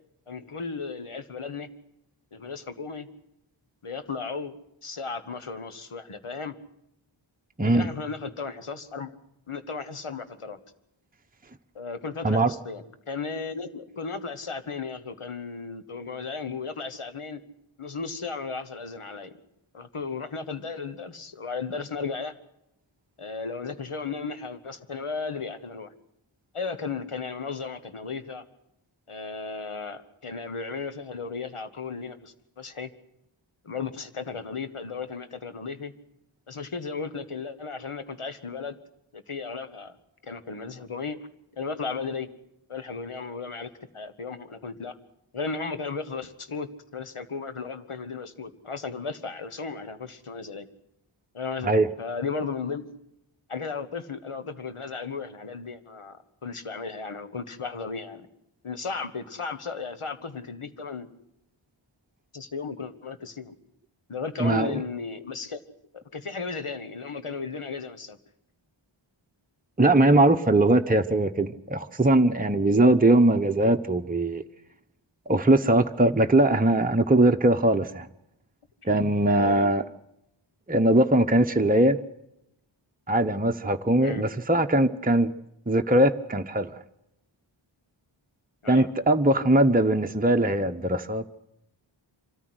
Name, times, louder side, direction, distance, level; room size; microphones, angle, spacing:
voice 1, 0.3-1.7 2.3-3.1 3.8-6.5 7.7-9.1 9.5-10.6 11.7-17.4 17.8-19.3 19.7-22.3 23.2-25.9 26.5-28.4 29.1-32.9 33.6-35.9 36.5-38.7 39.1-40.0 40.2-41.2 41.6-42.3 42.7-45.0 45.3-50.7 51.3-51.7 52.0-52.8 53.5-58.3 58.6-61.1 62.3-63.5 64.1-65.6 65.9-68.2 79.4-79.7 84.0-84.2 88.6-88.9, left 4 dB, 85° left, 1.5 m, -35 dB
voice 2, 64.4-64.8 69.8-74.4 75.3-78.1 78.8-79.8 80.7-82.0 83.1-85.3 85.7-86.7 88.7-91.2, right 1 dB, 15° right, 0.9 m, -21 dB
25.0 x 14.0 x 7.9 m
wide cardioid pair, 45°, 49 cm